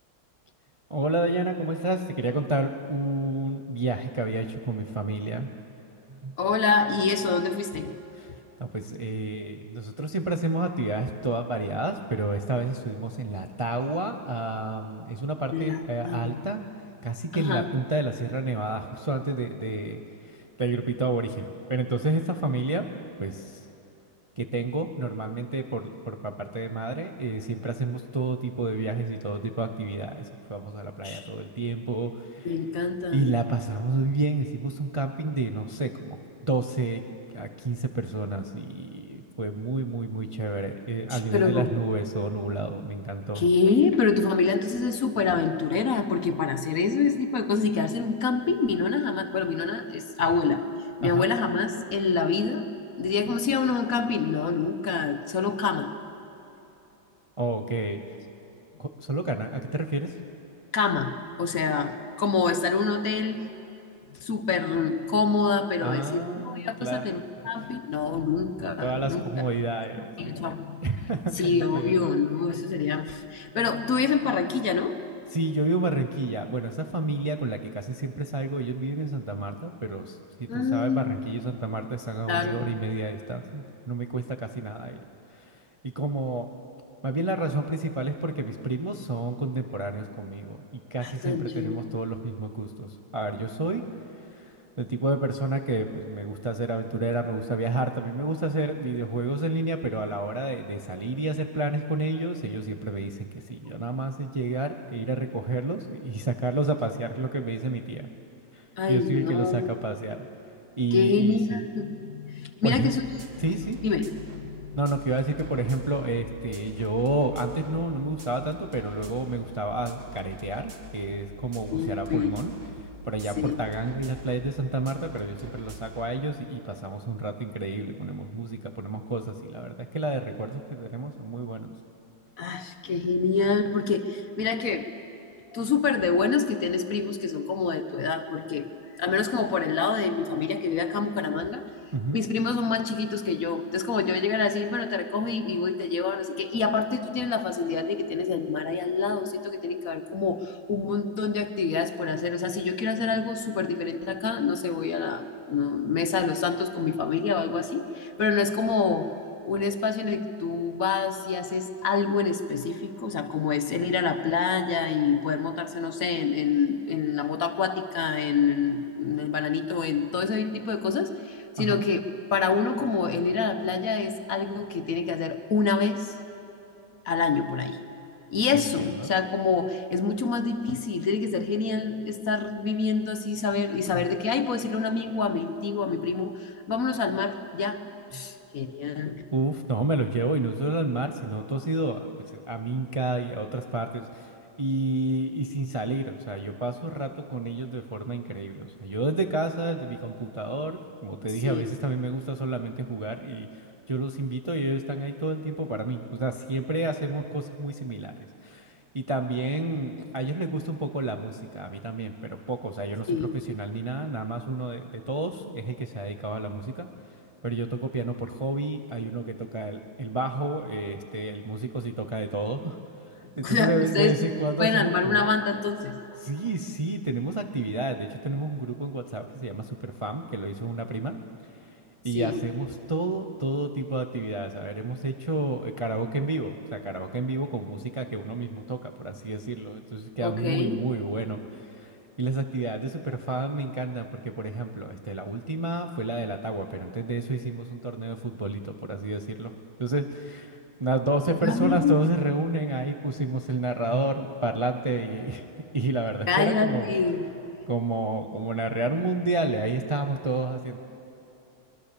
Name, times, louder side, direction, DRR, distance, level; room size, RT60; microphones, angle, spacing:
voice 1, 0.9-5.5 6.1-6.4 8.2-8.3 8.6-16.6 17.0-22.9 23.2-23.7 24.4-32.5 33.1-36.2 36.4-37.0 37.3-43.4 51.0-51.3 57.4-58.0 58.8-60.1 65.8-67.2 68.6-70.4 70.8-72.1 75.3-85.0 85.5-86.5 87.0-93.8 94.3-108.1 108.5-110.3 110.8-111.6 112.6-112.9 113.4-113.8 114.8-122.5 122.8-131.7 141.9-142.2 171.6-171.8 178.5-179.1 188.1-188.3 189.3-194.3 194.6-213.1 213.5-216.9 217.4-222.8 223.1-225.2 226.2-231.2 232.0-249.5 249.8-255.4 255.7-256.9 257.7-260.8, right 2 dB, 50° right, 6 dB, 0.3 m, -30 dB
voice 2, 6.4-7.9 15.5-16.5 17.3-17.7 31.0-31.3 32.4-33.4 41.1-41.7 43.3-50.6 51.0-52.7 53.0-55.9 60.7-63.5 64.1-69.2 70.2-75.0 80.5-81.2 82.3-82.7 91.0-91.9 108.8-109.7 110.9-113.0 113.8-114.8 121.7-122.3 123.4-123.6 132.4-134.9 135.5-138.7 139.0-141.6 142.1-159.1 159.5-172.0 172.3-176.2 177.0-177.8 178.3-187.8 188.1-189.2 201.4-201.7 213.1-213.3 223.2-224.1 224.6-226.0 232.1-232.4 240.2-240.8 251.3-252.0 256.3-257.2, left 5 dB, 50° left, 9 dB, 1.3 m, -26 dB
sound 1, 112.8-126.1, equal, 85° right, 2.7 m, -44 dB
23.5 x 22.0 x 6.9 m, 3.0 s
omnidirectional pair, 2.1 m